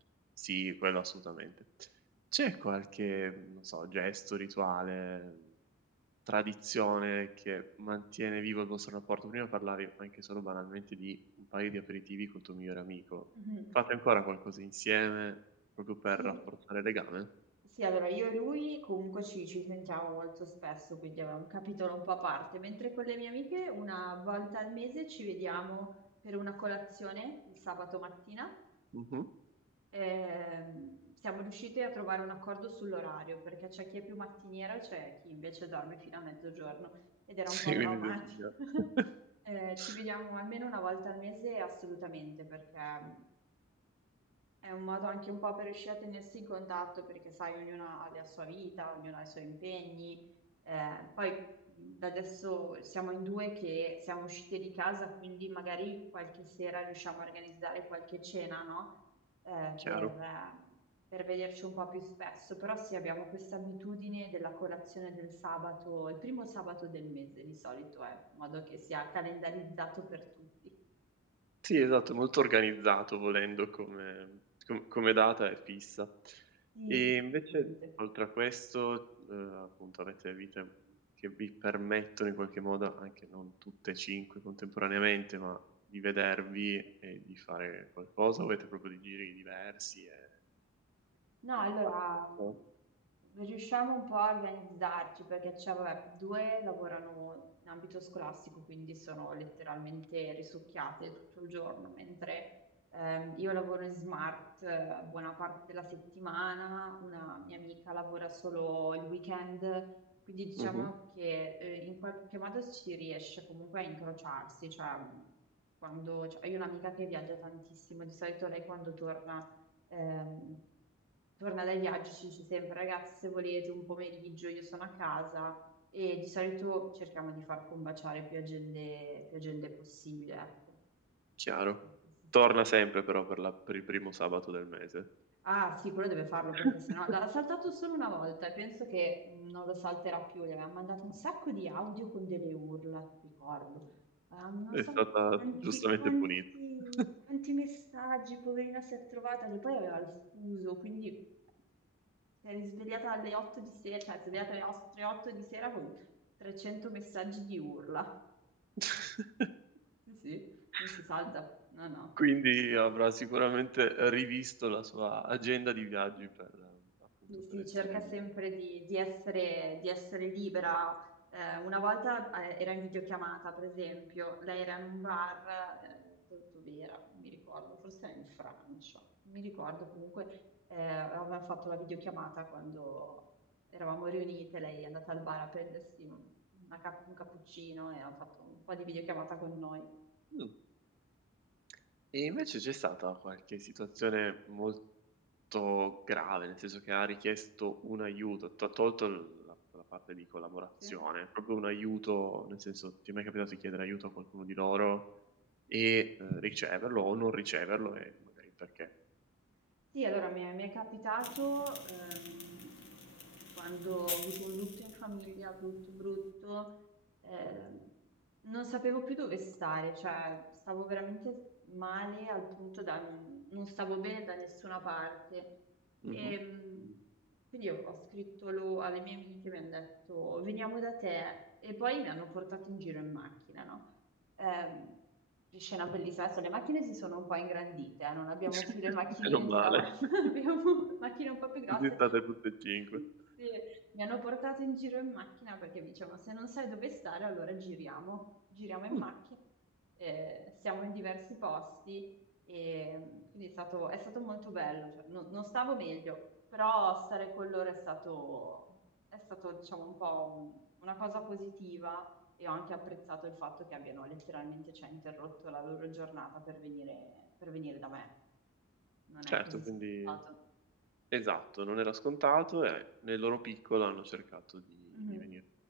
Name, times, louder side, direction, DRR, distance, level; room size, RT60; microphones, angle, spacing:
voice 1, 0.4-1.5 2.3-5.5 6.3-13.2 13.7-15.4 15.8-16.3 16.7-17.3 28.9-29.3 37.5-38.5 39.8-40.0 59.9-60.1 71.6-74.4 74.7-76.4 76.9-77.7 78.0-80.7 81.2-83.5 83.8-85.6 85.9-90.3 92.4-92.5 110.6-110.9 131.4-131.8 132.3-135.0 136.5-136.7 144.7-146.4 147.0-147.1 158.8-159.5 160.7-161.1 162.2-166.8 190.3-190.5 192.1-194.8 195.5-199.8 200.1-205.0 205.7-208.1 208.8-208.9 226.0-226.3 238.5-238.6 239.2-239.9 241.7-243.0 248.9-249.0 269.3-270.2 271.1-275.4, right 6 dB, 45° right, 13 dB, 0.3 m, -34 dB
voice 2, 13.3-13.7 16.2-16.4 17.8-25.9 26.2-28.5 29.9-36.9 37.3-38.2 38.6-38.8 39.5-43.2 44.6-47.1 47.4-50.2 50.7-51.4 51.7-56.3 56.6-58.9 59.4-60.8 61.1-70.2 76.7-77.0 77.5-77.9 91.4-92.6 93.3-98.3 98.7-102.4 102.9-109.8 110.3-115.3 115.8-117.6 117.9-119.4 119.9-120.6 121.4-125.5 125.9-130.8 135.4-143.0 143.4-143.8 144.3-145.0 145.4-145.6 146.0-146.3 146.5-150.1 150.3-151.1 152.4-155.9 156.4-158.1 160.1-160.4 160.8-161.4 161.7-162.1 167.3-171.0 171.3-178.9 179.2-180.3 180.7-183.2 183.7-186.3 186.5-188.1 188.4-189.9 200.8-201.0 209.9-212.8 213.6-216.7 217.2-217.9 218.4-221.4 221.7-225.4 226.1-227.0 227.5-231.3 231.6-233.8 234.4-234.9 235.5-242.0 242.9-243.1 243.4-248.2 248.5-249.1 250.0-252.0 252.5-256.2 256.5-258.6 259.1-262.0 262.4-268.1 269.1-269.6 270.0-270.4 274.9-275.3, right 4 dB, 85° right, 2 dB, 1.0 m, -39 dB
sound 1, 211.2-216.3, left 4 dB, 65° left, 1.4 m, -48 dB
12.0 x 9.4 x 2.2 m, 0.88 s
head